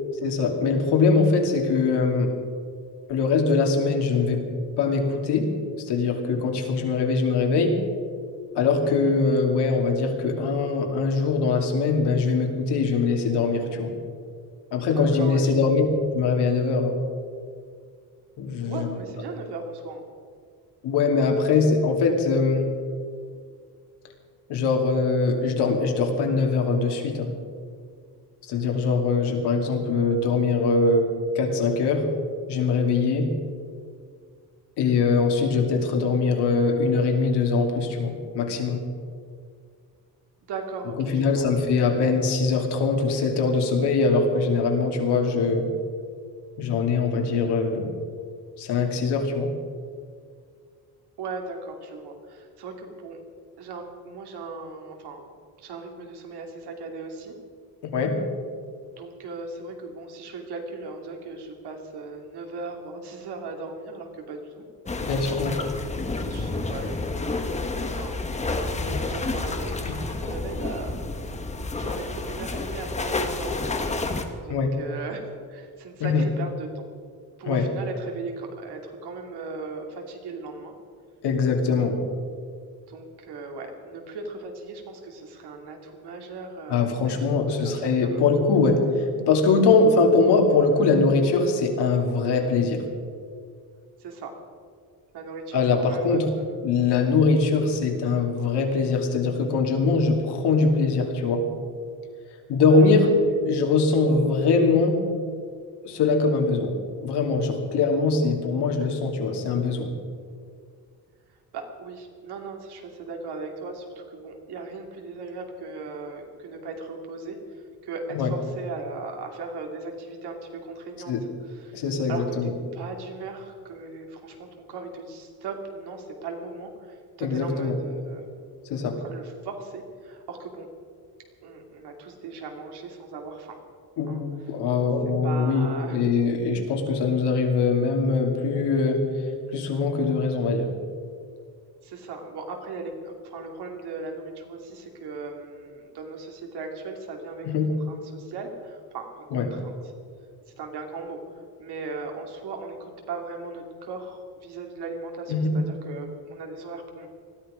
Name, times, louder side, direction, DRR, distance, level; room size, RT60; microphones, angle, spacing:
voice 1, 0.2-2.3 3.1-4.4 4.8-5.5 5.8-7.8 8.5-13.9 14.7-15.9 16.1-16.9 18.4-18.9 20.8-22.7 24.5-27.3 28.5-31.1 31.3-32.1 32.5-33.3 34.8-38.8 41.0-45.7 46.6-47.9 48.6-49.5 57.8-58.1 65.1-65.6 74.5-74.7 76.0-76.3 77.4-77.6 81.2-82.0 86.7-92.8 95.5-96.3 96.6-101.5 102.5-103.1 103.4-105.0 105.8-106.7 107.0-109.9 118.1-118.3 121.1-121.2 121.7-122.5 127.2-127.8 128.7-129.0 134.0-139.0 139.5-140.7 147.4-147.7 149.3-149.5 155.3-155.6, left 4 dB, 85° left, 3 dB, 2.7 m, -22 dB
voice 2, 14.9-15.5 18.7-20.1 40.4-41.4 51.2-53.2 53.6-55.3 55.6-57.3 58.9-64.7 66.2-67.2 67.9-71.0 71.8-76.7 77.4-80.7 82.9-88.2 94.0-94.3 95.1-96.5 102.7-103.2 111.3-121.1 121.4-121.8 122.1-122.4 122.7-128.3 129.0-130.7 131.4-133.6 134.1-134.2 135.2-136.0 141.8-149.7 150.6-157.1, right 3 dB, 80° right, 2 dB, 2.8 m, -38 dB
sound 1, 64.9-74.2, left 3 dB, 15° left, 1.1 m, -30 dB
20.5 x 14.0 x 5.1 m, 2.1 s
cardioid pair, 165°, 39 cm